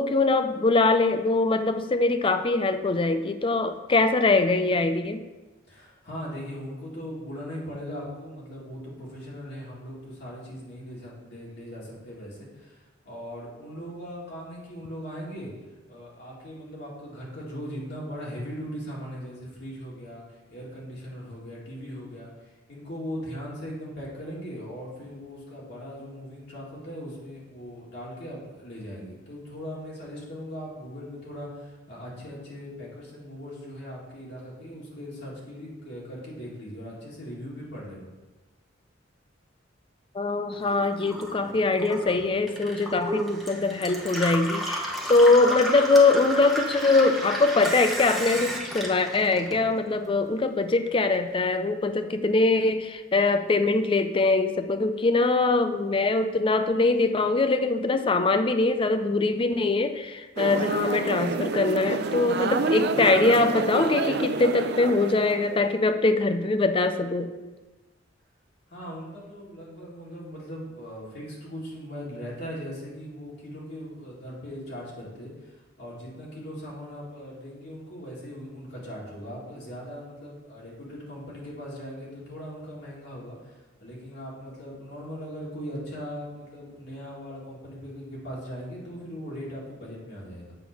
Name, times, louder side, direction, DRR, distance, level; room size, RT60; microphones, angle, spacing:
voice 1, 0.0-5.2 40.1-67.3, left 3 dB, 30° left, 9 dB, 0.4 m, -23 dB
voice 2, 5.7-15.5 15.9-38.1 68.7-90.6, equal, 60° left, -6 dB, 2.2 m, -39 dB
Gurgling / Water tap faucet / Sink (filling or washing), 40.5-50.0 50.4-51.2, equal, ahead, 1.0 m, -33 dB
sound 1, 60.4-65.8, right 4 dB, 60° right, 0.4 m, -28 dB
7.8 x 3.7 x 6.0 m, 1.2 s
head